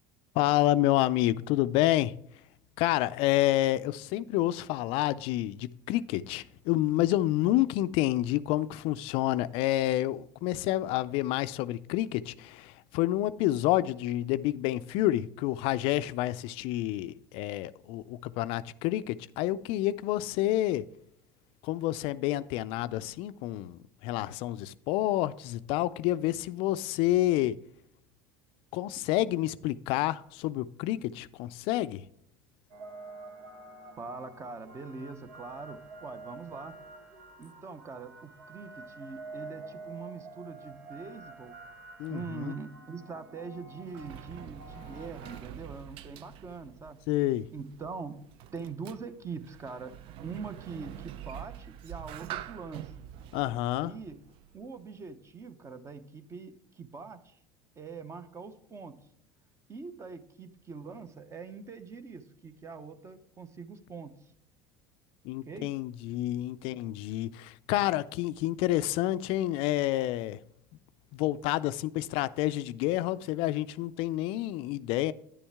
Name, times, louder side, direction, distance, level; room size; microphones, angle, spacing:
voice 1, 0.4-2.2 2.8-20.8 21.6-27.5 28.7-32.0 42.0-42.5 47.1-47.4 53.3-53.9 65.2-70.4 71.1-75.1, left 15 dB, 65° left, 0.4 m, -29 dB
sound 1, 32.7-45.4, right 3 dB, 80° right, 1.2 m, -48 dB
voice 2, 34.0-36.8 37.4-41.5 42.0-47.0 47.5-48.2 48.5-52.9 53.7-54.2 54.5-57.4 57.8-59.0 59.7-64.1 65.4-65.7, right 4 dB, 30° right, 0.9 m, -43 dB
Sliding door, 43.4-54.8, right 12 dB, 60° right, 0.5 m, -46 dB
10.0 x 7.0 x 3.5 m
supercardioid pair, 95°, 10 cm